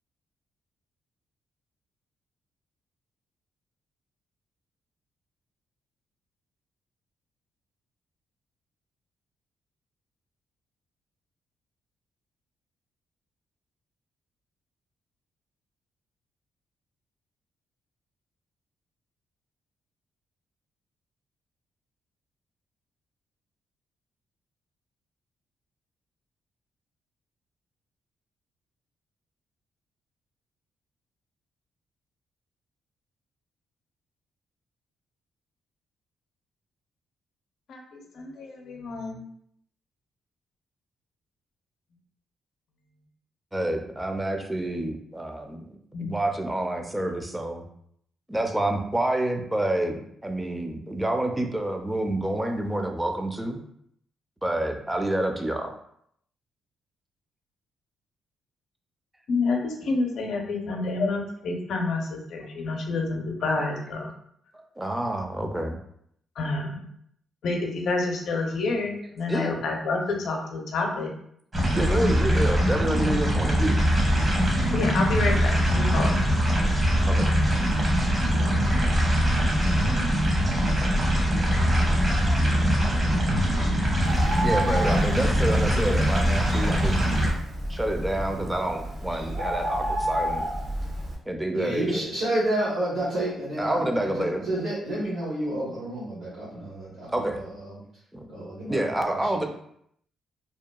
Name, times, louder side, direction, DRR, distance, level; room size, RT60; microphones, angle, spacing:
voice 1, 37.7-39.2 45.9-46.1 59.3-64.1 66.4-66.8 67.4-71.1 74.7-76.2, left 3 dB, 70° left, 1 dB, 0.5 m, -28 dB
voice 2, 43.5-47.6 48.3-53.6 54.4-55.7 64.5-65.8 69.3-69.7 71.7-73.8 77.1-77.3 80.3-80.4 82.3-82.4 83.8-83.9 84.4-87.3 87.7-90.5 91.3-92.1 93.6-94.5 97.1-97.5 98.1-98.3 98.7-99.5, right 1 dB, 10° right, 4 dB, 0.4 m, -28 dB
Liquid Mud Organic viscous Squishy gloopy, 71.5-87.3, equal, 35° right, 0.9 m, -22 dB
Bird, 84.0-91.1, right 1 dB, 65° right, 0.9 m, -31 dB
voice 3, 91.5-97.8 98.3-98.9 99.3-99.4, right 1 dB, 85° right, -11 dB, 1.2 m, -30 dB
2.7 x 2.2 x 2.2 m, 0.70 s
cardioid pair, 75°, 0 cm